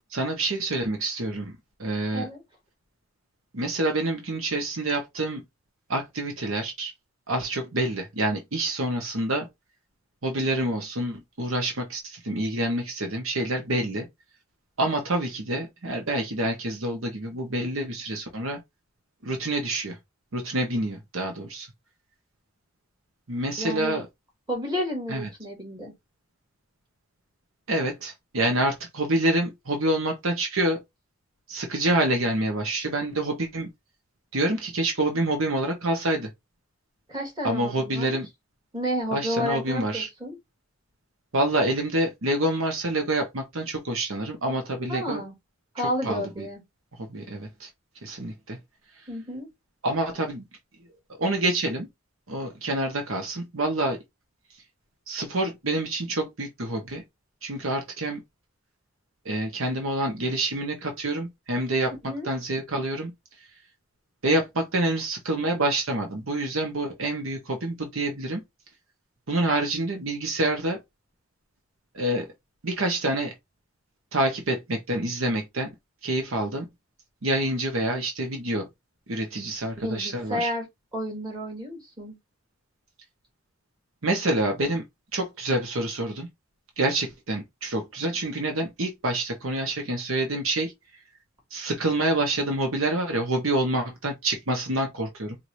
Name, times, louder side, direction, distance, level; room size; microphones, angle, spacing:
voice 1, 0.1-2.3 3.5-5.4 5.9-6.9 7.3-9.5 10.2-14.1 14.8-18.6 19.2-20.0 20.3-21.7 23.3-24.1 25.1-25.3 27.7-30.8 31.5-33.7 34.3-36.3 37.4-38.3 39.1-40.1 41.3-45.2 46.0-46.5 47.0-47.7 48.0-48.6 49.8-50.4 51.2-51.9 52.3-54.0 55.1-57.0 57.4-58.2 59.2-61.9 62.2-63.1 64.2-68.4 69.3-70.8 71.9-72.3 72.6-73.3 74.1-75.7 76.0-76.7 77.2-78.7 79.1-80.5 84.0-84.8 85.1-86.3 86.8-90.7 91.5-95.4, right 1 dB, 80° right, 1.2 m, -27 dB
voice 2, 23.6-24.0 24.5-25.9 37.1-38.2 38.7-40.4 44.9-45.3 45.7-46.6 49.1-49.5 62.1-62.3 79.8-82.2, equal, 20° right, 2.7 m, -31 dB
4.7 x 2.8 x 2.7 m
head